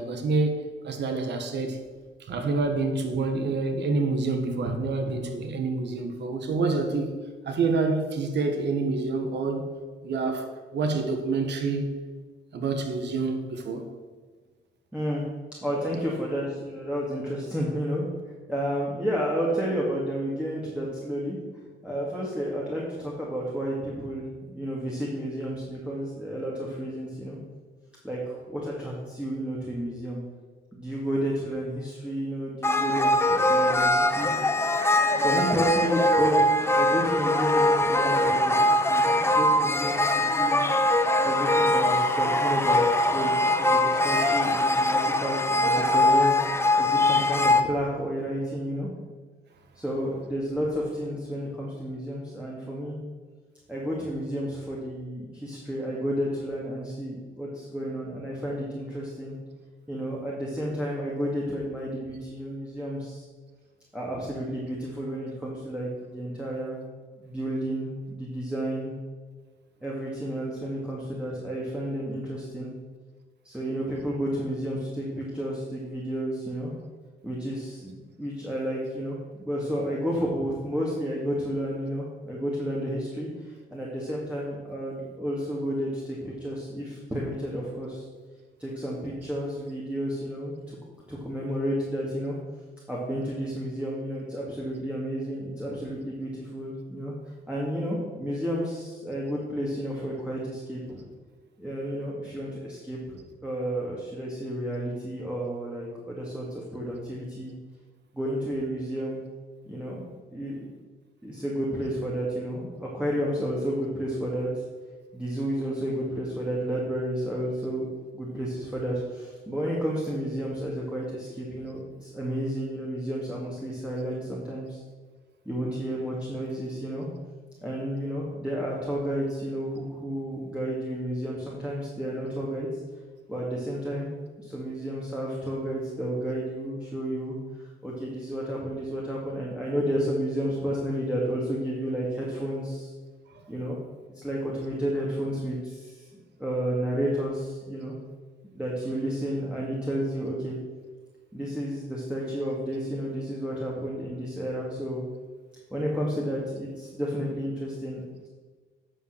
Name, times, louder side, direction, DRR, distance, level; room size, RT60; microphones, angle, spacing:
voice 1, 0.0-1.8 2.2-7.2 7.5-9.7 10.0-11.9 12.5-13.9, right 3 dB, 60° right, 6 dB, 1.3 m, -27 dB
voice 2, 14.9-15.3 15.6-18.0 18.5-27.4 28.0-30.2 30.7-34.3 35.2-36.5 36.7-40.6 41.2-43.3 43.6-46.4 46.8-48.9 49.7-52.9 53.7-59.4 59.9-63.2 63.9-66.8 67.2-68.9 69.8-72.7 73.4-76.7 77.2-88.0 88.6-90.8 91.1-92.3 92.9-97.1 97.5-101.0 101.6-103.0 103.4-107.5 108.1-109.2 109.7-110.0 110.3-110.7 111.2-114.6 115.1-124.8 125.5-127.1 127.6-132.8 133.3-134.1 134.4-142.9 143.5-143.8 144.1-146.1 146.4-147.9 148.5-150.6 151.3-155.0 155.7-158.3, equal, 5° right, -5 dB, 2.2 m, -31 dB
sound 1, 32.6-47.6, left 1 dB, 15° left, 0.8 m, -22 dB
9.1 x 5.6 x 6.6 m, 1.4 s
cardioid pair, 90°, 20 cm